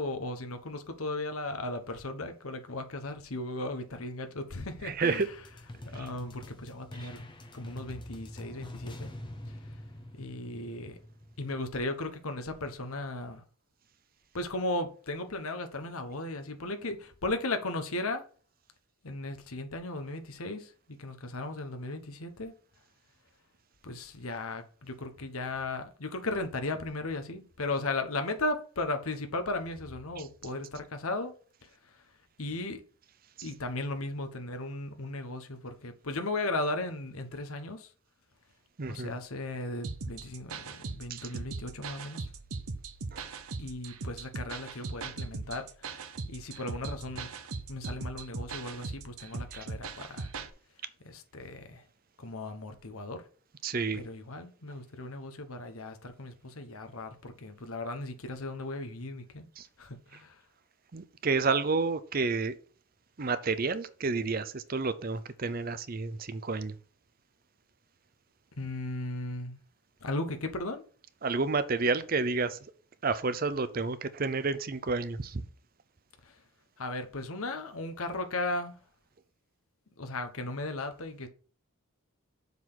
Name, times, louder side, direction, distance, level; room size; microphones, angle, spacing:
voice 1, 0.0-5.3 5.8-7.2 7.5-9.1 10.1-11.0 11.4-13.4 14.3-18.2 19.0-22.5 23.8-31.3 32.4-32.8 33.4-37.9 38.9-42.3 43.6-47.3 47.7-50.3 51.0-51.8 52.2-53.2 53.9-59.5 59.8-60.3 68.6-69.6 70.0-70.8 76.2-76.3 76.8-78.8 80.0-81.3, left 2 dB, 75° left, 1.1 m, -36 dB
voice 2, 4.8-5.3 5.9-6.1 30.2-30.3 33.4-33.5 38.8-39.2 41.1-41.2 43.1-43.2 49.5-49.7 53.6-54.0 59.6-59.7 60.9-62.6 63.2-66.8 71.2-72.6 73.0-75.4, right 4 dB, 40° right, 0.6 m, -30 dB
sound 1, 5.1-11.6, left 1 dB, 20° left, 0.7 m, -45 dB
sound 2, 39.8-50.5, right 3 dB, 75° right, 0.8 m, -40 dB
7.2 x 4.0 x 6.2 m
head